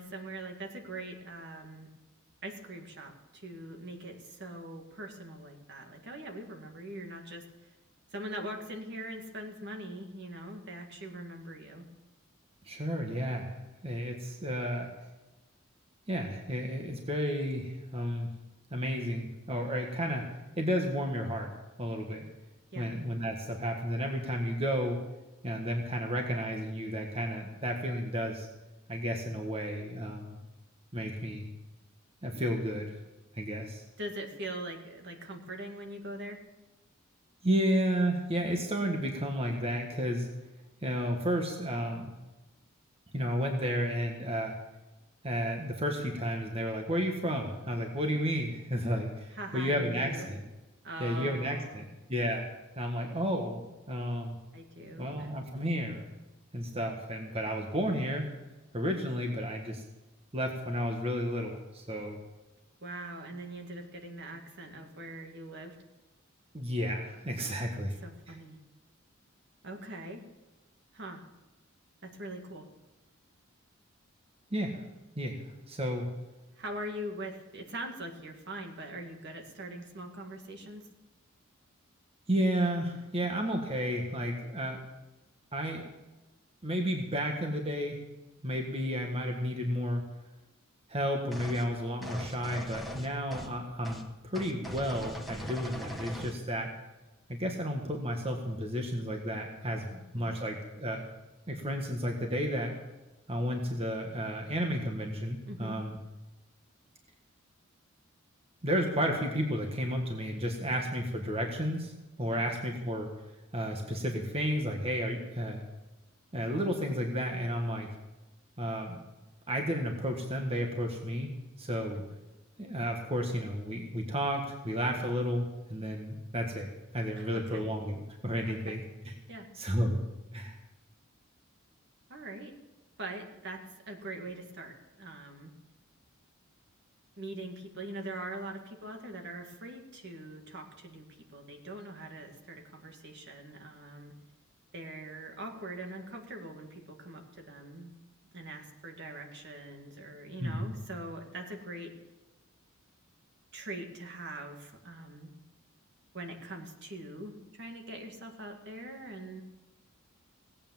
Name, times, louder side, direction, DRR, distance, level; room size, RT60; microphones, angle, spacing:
voice 1, 0.0-1.9 2.4-7.8 8.1-11.9 22.7-22.9 34.0-36.4 49.3-50.3 50.8-51.9 54.5-55.3 62.8-65.8 68.0-68.6 69.6-70.2 70.9-71.2 72.0-72.7 76.6-80.9 99.9-100.4 105.5-105.8 112.3-112.4 121.9-122.0 127.2-127.6 128.5-128.8 129.3-129.5 132.1-132.5 133.0-135.5 137.2-144.1 144.7-147.9 148.3-151.9 153.5-155.3 156.1-159.4, right 1 dB, 55° right, 3 dB, 2.1 m, -42 dB
voice 2, 12.7-13.6 13.8-14.9 16.1-18.3 18.7-20.2 20.6-21.5 21.8-22.3 22.8-25.0 25.4-28.5 28.9-30.4 30.9-31.5 32.2-32.9 33.3-33.8 37.4-40.3 40.8-42.2 43.1-44.6 45.2-50.4 51.0-52.5 52.8-53.6 53.9-54.4 55.0-56.0 56.5-58.2 58.7-59.8 60.3-62.2 66.5-68.0 68.3-68.4 74.5-74.8 75.2-76.1 82.3-84.8 85.5-85.8 86.6-88.0 88.4-90.0 90.9-96.7 97.3-99.9 100.1-101.0 101.5-102.8 103.3-106.0 108.6-111.9 112.2-113.1 113.5-115.6 116.3-117.9 118.6-119.0 119.5-122.0 122.6-129.1 129.6-130.0 130.3-130.5 150.4-150.8, equal, 30° right, 2 dB, 1.6 m, -32 dB
sound 1, 91.3-91.7 92.0-93.6 93.8-94.0 94.3-96.4, equal, ahead, 1.2 m, -41 dB
17.5 x 8.7 x 7.2 m, 1.1 s
head